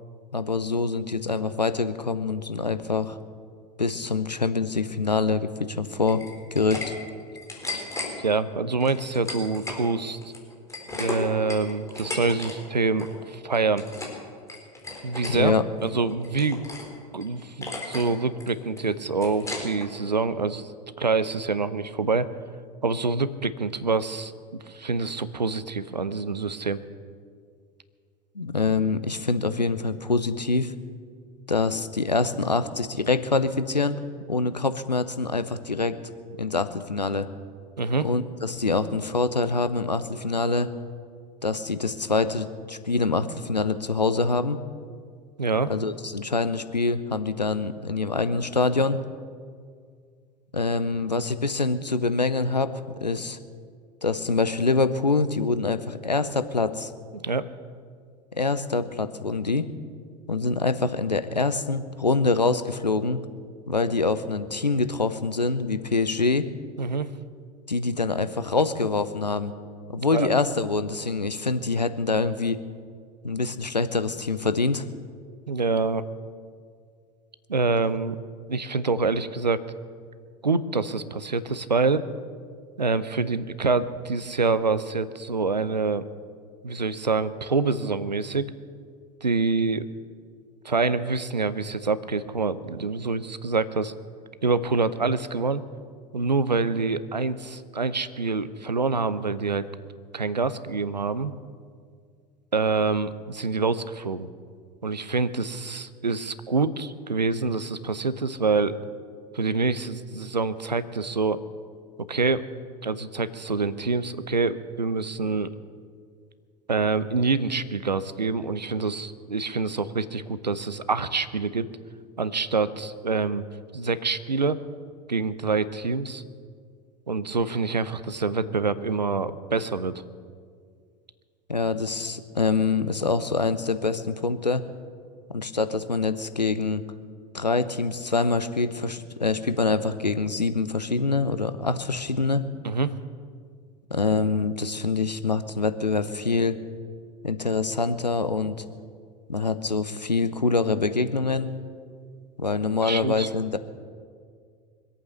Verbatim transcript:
Aber so sind die jetzt einfach weitergekommen und sind einfach bis zum Champions League Finale gefühlt schon vorgerückt. Ja, also du meinst ja, du tust äh, das neue System feiern. Wie sehr? Ja. Also wie so rückblickend jetzt auf die Saison, also klar ist es ja noch nicht vorbei, aber so rückblickend, was findest du positiv an diesem System? Ähm, ich finde auf jeden Fall positiv, dass die ersten acht sich direkt qualifizieren, ohne Kopfschmerzen, einfach direkt ins Achtelfinale. Mhm. Und dass die auch den Vorteil haben im Achtelfinale, dass die das zweite Spiel im Achtelfinale zu Hause haben. Ja. Also das entscheidende Spiel haben die dann in ihrem eigenen Stadion. Ähm, was ich ein bisschen zu bemängeln habe, ist, dass zum Beispiel Liverpool, die wurden einfach erster Platz. Ja. Erster Platz wurden die und sind einfach in der ersten Runde rausgeflogen, weil die auf ein Team getroffen sind, wie P S G, mhm. die die dann einfach rausgeworfen haben. Obwohl ja. die Erster wurden. Deswegen, ich finde, die hätten da irgendwie ein bisschen schlechteres Team verdient. Ja. Ähm, ich finde auch ehrlich gesagt gut, dass es passiert ist, weil ähm, für die, klar, dieses Jahr war es jetzt so eine, wie soll ich sagen, Probesaison mäßig. Die Vereine wissen ja, wie es jetzt abgeht. Guck mal, so wie du es gesagt hast, Liverpool hat alles gewonnen. Und nur weil die eins, ein Spiel verloren haben, weil die halt kein Gas gegeben haben, ähm, sind die rausgeflogen. Und ich finde, es ist gut gewesen, dass das passiert ist, weil für die nächste Saison zeigt es so, okay, also zeigt es so den Teams, okay, wir müssen äh, in jedem Spiel Gas geben. Und ich finde das, ich finde es auch richtig gut, dass es acht Spiele gibt, anstatt ähm, sechs Spiele gegen drei Teams. Und so finde ich einfach, dass der Wettbewerb immer besser wird. Ja, das ähm, ist auch so eins der besten Punkte. Anstatt dass man jetzt gegen drei Teams zweimal spielt, äh, spielt man einfach gegen sieben verschiedene oder acht verschiedene. Mhm. Ähm, das finde ich, macht den Wettbewerb viel interessanter und man hat so viel coolere Begegnungen, weil normalerweise in der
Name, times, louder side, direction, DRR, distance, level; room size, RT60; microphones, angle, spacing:
voice 1, 0.3-3.2 3.8-5.5 5.8-6.2 6.5-6.9 15.3-15.6 28.3-30.7 31.5-34.0 34.3-35.9 36.4-37.3 38.0-40.7 41.4-44.6 45.7-49.0 50.5-52.7 53.0-53.4 54.0-56.9 58.4-59.7 60.3-63.2 63.7-66.5 67.7-69.5 69.9-72.6 73.2-74.8 131.5-134.6 135.3-136.8 137.3-142.4 143.9-146.6 147.2-148.6 149.3-151.5 152.4-153.6, left 3 dB, 90° left, 12 dB, 0.8 m, -25 dB
sound 1, 6.1-6.9 7.2-8.1 8.8-9.8 10.2-12.5 12.8-13.1 13.5-14.2 14.5-15.3 15.8-16.9 17.2-17.3 17.6-18.1 18.4-19.9, left 2 dB, 15° left, 4.0 m, -35 dB
voice 2, 8.2-10.2 11.0-13.9 15.0-15.5 15.8-16.6 17.1-20.7 21.0-22.3 22.8-24.3 24.7-26.8 37.8-38.1 45.4-45.7 57.2-57.5 66.8-67.1 70.0-70.3 75.5-76.0 77.5-78.2 78.5-79.6 80.4-82.0 82.8-86.1 86.6-88.5 89.2-89.9 90.6-93.9 94.4-95.6 96.1-99.7 100.1-101.3 102.5-104.3 104.8-108.8 109.3-111.4 112.1-112.5 112.8-115.5 116.7-121.7 122.2-123.4 123.7-124.6 125.1-126.2 127.1-129.9 142.6-142.9 152.8-153.3, right 4 dB, 90° right, 15 dB, 0.7 m, -26 dB
24.0 x 8.6 x 6.7 m, 2.1 s
figure-of-eight pair, 75°, 21 cm